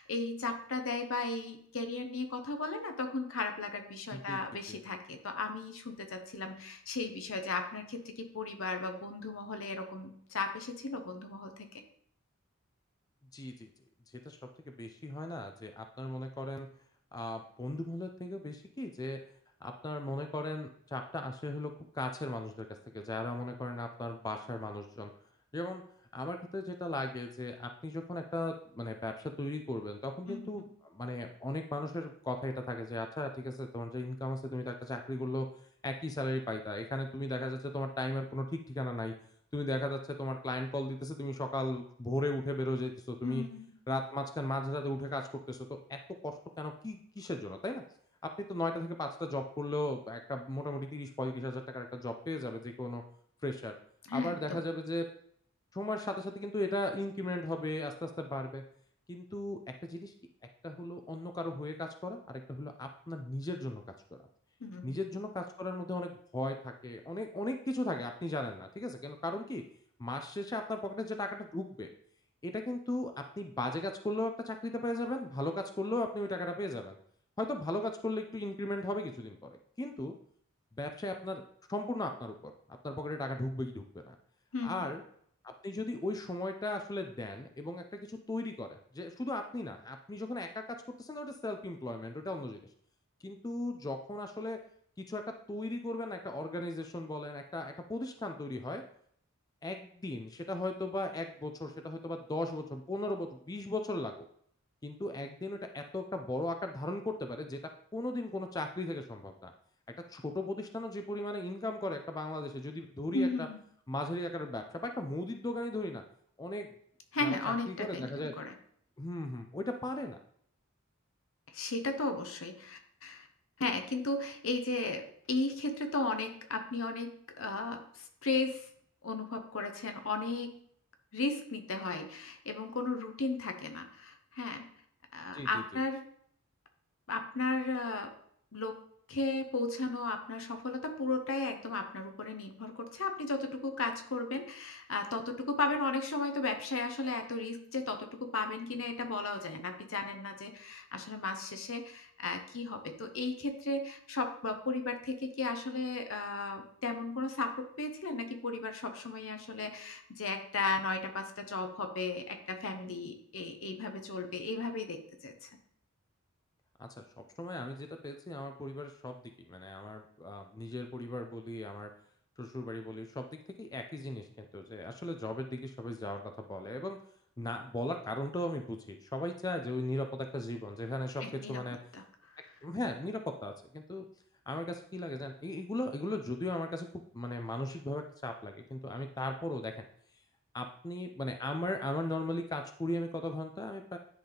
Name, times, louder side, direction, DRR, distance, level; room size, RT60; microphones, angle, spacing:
voice 1, 0.0-11.7 30.3-30.7 43.2-43.7 54.1-54.6 64.6-65.0 84.5-84.9 113.1-113.6 117.1-118.5 121.5-123.3 123.6-128.7 129.0-130.5 131.1-134.6 135.1-136.0 137.1-138.1 138.5-138.8 139.1-165.5 181.2-181.6 181.9-182.0, left 3 dB, 75° left, 6 dB, 0.9 m, -35 dB
voice 2, 13.3-13.7 14.3-14.4 14.8-16.7 17.1-19.2 19.6-22.7 22.9-25.1 25.5-25.8 26.1-35.5 35.8-39.1 39.5-43.4 43.9-47.8 48.2-53.0 53.4-53.7 54.1-55.1 55.7-58.6 59.1-60.1 60.6-63.8 64.1-64.2 64.8-69.6 70.0-71.9 72.4-77.0 77.4-79.5 79.8-80.2 80.8-81.4 81.7-82.5 82.8-84.2 84.6-85.0 85.6-90.6 91.0-92.6 93.2-94.6 95.0-95.2 95.5-98.8 99.6-104.1 104.8-107.6 107.9-109.5 110.1-113.5 113.9-116.0 116.4-116.7 117.2-118.3 119.0-120.2 135.3-135.6 166.8-171.9 172.4-173.3 173.6-177.0 177.4-181.2 181.5-181.8 182.6-184.1 184.5-186.9 187.1-189.7 190.5-194.0, left 1 dB, 20° left, 6 dB, 0.4 m, -37 dB
10.0 x 3.5 x 3.8 m, 0.64 s
head